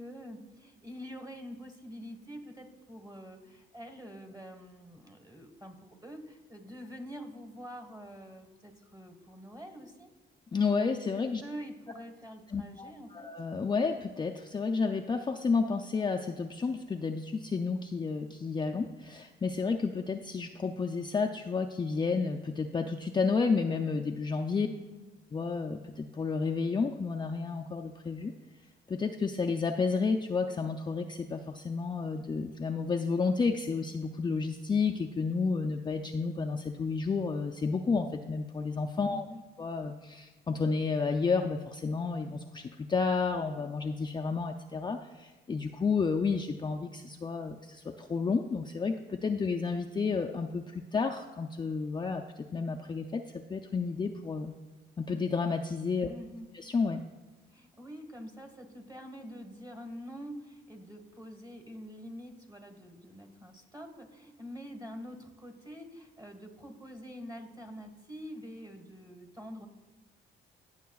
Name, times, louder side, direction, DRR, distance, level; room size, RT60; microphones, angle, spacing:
voice 1, 0.0-10.1 10.9-13.3 24.7-25.1 39.1-39.4 56.0-56.5 57.5-69.7, equal, 20° right, 5 dB, 1.4 m, -46 dB
voice 2, 10.5-11.4 12.5-24.7 25.3-28.3 28.9-39.2 39.6-54.5 55.0-56.1 56.5-57.0, left 4 dB, 25° left, 2 dB, 0.4 m, -31 dB
17.5 x 6.5 x 2.3 m, 1.2 s
cardioid pair, 90°, 20 cm